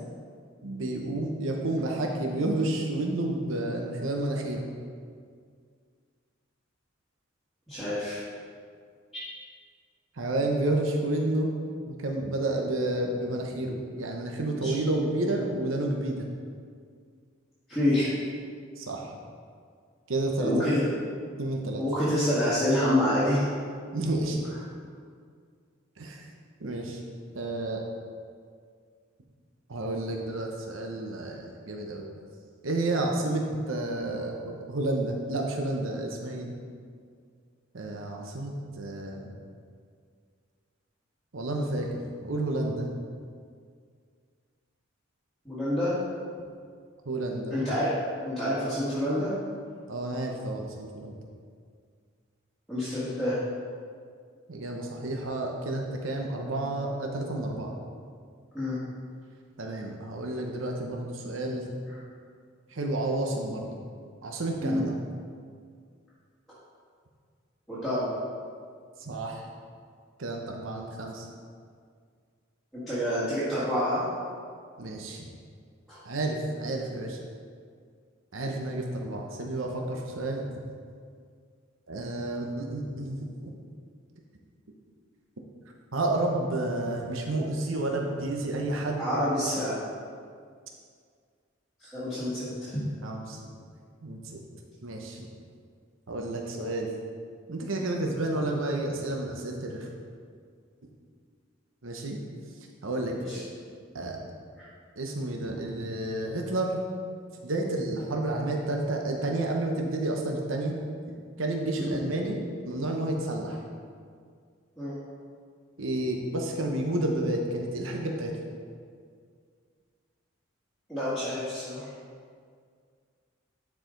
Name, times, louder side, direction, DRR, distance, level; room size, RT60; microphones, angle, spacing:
voice 1, 0.6-4.7 10.1-11.5 11.9-16.3 18.8-19.1 20.1-20.5 21.4-21.8 23.9-24.4 26.0-26.3 26.6-27.0 27.3-27.8 29.7-32.1 32.6-36.5 37.7-39.3 41.3-41.9 42.2-42.9 47.0-47.5 49.9-51.2 54.5-57.7 59.6-61.7 62.7-63.7 64.2-65.0 69.0-69.5 70.2-71.3 74.8-75.2 76.0-77.2 78.3-80.4 81.9-83.5 85.9-89.2 93.0-93.4 94.0-94.4 94.8-95.3 96.1-96.9 97.5-99.9 101.8-102.2 102.8-103.4 103.9-104.2 105.0-106.7 107.4-110.8 111.4-112.4 112.7-113.6 115.8-118.3, right 2 dB, 75° right, 1 dB, 0.9 m, -30 dB
voice 2, 7.7-8.2 9.1-9.2 14.5-14.7 17.7-18.1 20.4-20.8 21.8-23.5 45.5-45.9 47.5-47.9 48.2-49.3 52.7-53.4 58.5-58.8 64.6-64.8 67.7-68.1 72.9-74.0 75.9-76.0 89.0-89.8 91.8-92.8 103.1-103.4 111.8-112.0 114.8-114.9 120.9-121.9, left 1 dB, ahead, -13 dB, 1.9 m, -27 dB
11.5 x 4.7 x 3.9 m, 2.1 s
head